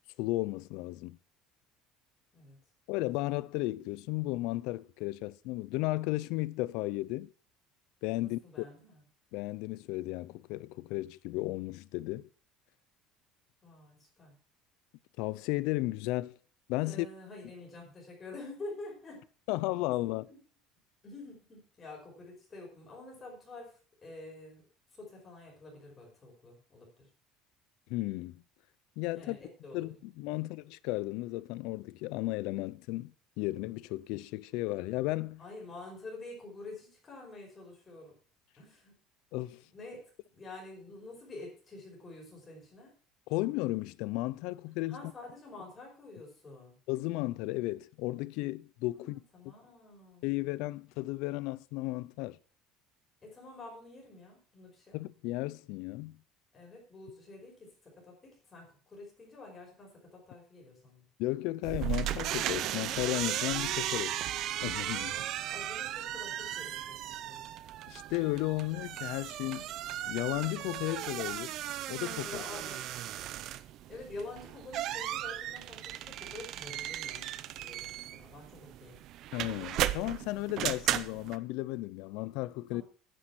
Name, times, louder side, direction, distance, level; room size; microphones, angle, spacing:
voice 1, 0.2-1.2 2.9-7.3 8.0-8.4 9.3-12.3 15.2-16.4 16.7-17.1 19.5-20.3 27.9-28.4 29.0-29.4 29.7-35.4 39.3-39.6 43.3-45.1 46.9-49.2 49.5-49.6 50.2-52.4 54.9-56.2 61.2-64.3 64.6-65.1 67.9-69.7 70.1-71.6 71.9-72.3 79.3-82.8, left 19 dB, 65° left, 0.5 m, -34 dB
voice 2, 8.2-9.0 13.6-14.3 16.8-19.2 20.3-20.4 21.0-24.6 24.9-27.1 29.1-29.8 30.3-30.5 35.4-38.1 38.6-38.9 39.7-42.9 44.9-46.8 48.9-50.3 53.2-55.0 56.5-57.7 58.0-61.1 65.0-67.4 72.2-72.8 73.9-79.0 82.7-82.8, left 2 dB, 15° left, 5.1 m, -48 dB
sound 1, 61.6-81.4, right 12 dB, 45° right, 0.6 m, -36 dB
9.7 x 9.1 x 5.9 m
cardioid pair, 175°, 0 cm